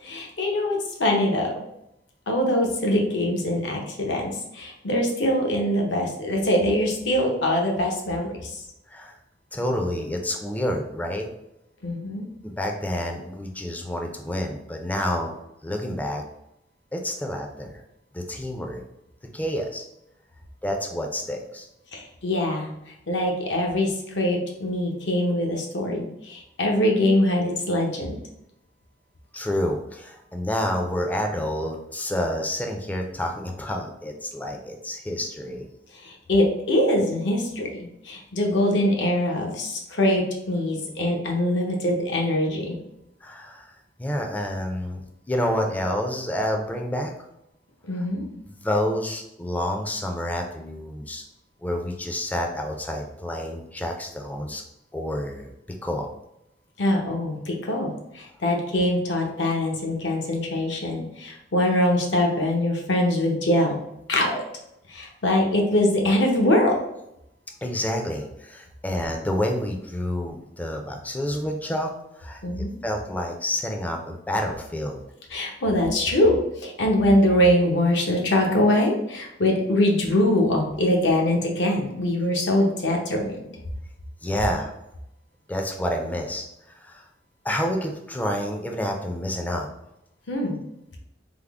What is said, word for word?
You know what's funny though? All those silly games and accidents, they're still in the best, let's say they're still uh, the best memories. Totally. It's weird, right? Hmm. Back then, we just wanted to win, but now, looking back, it's the laughter, the teamwork, the chaos. That's what sticks. Yeah, like every scraped knee came with a story. Every game had its legend. True. And now we're adults uh, sitting here talking about it's like it's history. It is history, the golden era of scraped knees and unlimited energy. Yeah, um, you know what else uh, bring back? Mhm. Those long summer afternoons where we just sat outside playing jackstones or pico. Ah, oh, Pico. That game taught balance and concentration. One wrong step and your friends would yell, out! Like it was the end of the world. Exactly. And the way we drew the boxes with chalk, it Mhm. felt like setting up a battlefield. Well, that's true. And when the rain washed the truck away, we redrew it again and again. We were so determined. Yeah, that's what I miss. How we keep trying even after missing out. Hmm.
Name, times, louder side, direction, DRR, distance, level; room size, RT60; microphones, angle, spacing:
voice 1, 0.0-1.5 2.3-8.6 11.8-12.3 21.9-22.7 23.1-28.1 35.9-42.8 47.9-48.2 56.8-63.8 64.1-64.4 64.9-66.8 72.4-72.8 75.3-83.4 90.3-90.6, left 1 dB, 75° left, 1 dB, 0.7 m, -23 dB
voice 2, 9.5-11.3 12.4-15.3 15.6-16.2 16.9-17.8 18.1-18.8 19.3-19.9 20.6-21.7 29.3-35.6 43.2-45.0 45.3-47.1 48.4-51.2 51.6-54.6 54.9-56.1 67.6-71.9 72.2-72.4 72.8-75.0 84.2-84.7 85.5-87.0 87.4-89.7, left 1 dB, 10° left, 2 dB, 0.4 m, -28 dB
3.5 x 2.0 x 3.4 m, 0.83 s
head